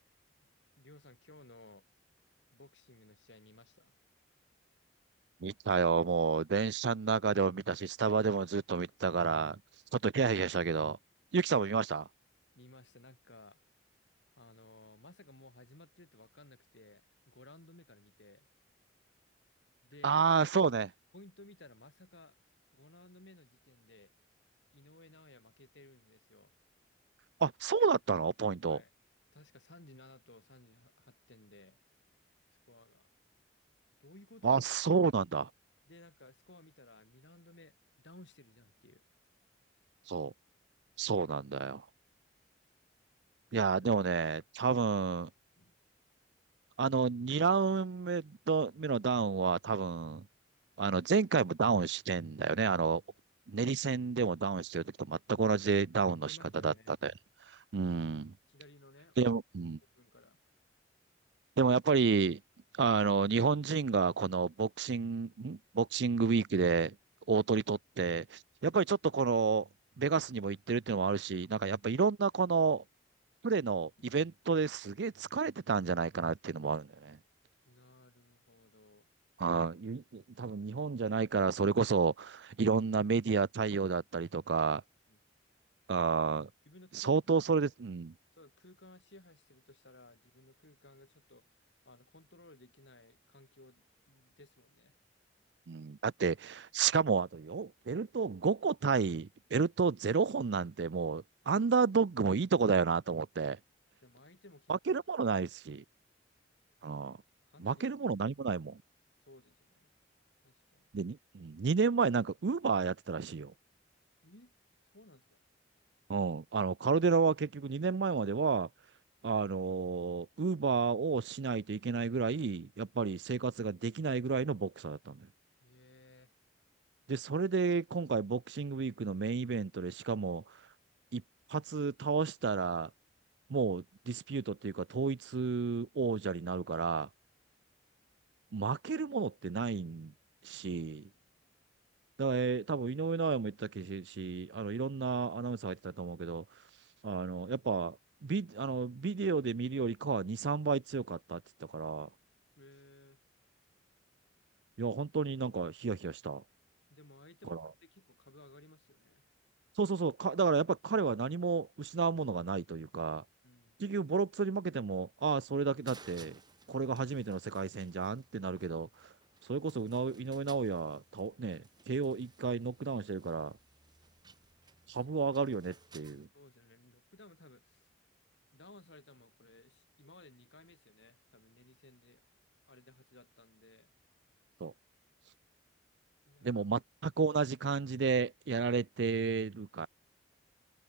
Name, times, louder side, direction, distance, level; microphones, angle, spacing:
voice 1, 0.8-1.8 2.5-3.9 12.5-13.6 14.4-18.5 19.8-20.2 21.1-22.4 22.7-24.1 24.7-26.5 28.7-28.9 29.3-31.8 32.7-33.1 34.0-34.8 35.8-39.0 41.0-41.3 45.6-45.7 56.3-56.9 58.5-59.4 59.9-60.4 77.6-79.1 85.1-85.2 86.6-87.5 88.3-91.6 91.8-94.9 104.0-104.8 107.5-108.0 109.3-109.9 110.4-110.9 114.2-114.5 114.9-115.4 125.6-126.4 140.5-141.3 152.6-153.2 156.9-159.2 163.4-163.8 174.8-175.0 176.3-177.9 178.5-182.2 182.7-183.9 186.2-186.7, left 2 dB, 80° left, 4.9 m, -58 dB
voice 2, 5.4-9.6 9.9-11.0 11.3-12.1 20.0-20.9 27.4-28.8 34.4-35.5 40.1-40.3 41.0-41.9 43.5-45.3 46.8-50.3 50.8-53.0 53.5-56.4 56.6-57.1 57.4-58.3 59.2-59.8 61.6-62.4 62.7-67.0 67.3-69.7 70.0-72.8 73.4-77.2 79.4-84.8 85.9-86.5 86.9-88.1 95.7-103.6 104.7-105.8 106.8-107.2 107.6-108.8 110.9-113.5 116.1-118.7 119.2-125.3 127.1-130.6 131.1-131.2 131.5-132.9 133.5-137.1 138.5-140.1 140.4-141.0 142.2-146.4 147.0-152.1 154.8-156.4 157.5-157.6 159.8-163.2 163.8-166.4 166.7-169.1 169.4-173.6 174.9-176.3 184.6-184.7 186.4-189.9, right 5 dB, 65° right, 0.5 m, -31 dB
sound 1, 165.8-176.3, right 4 dB, 25° right, 4.2 m, -59 dB
head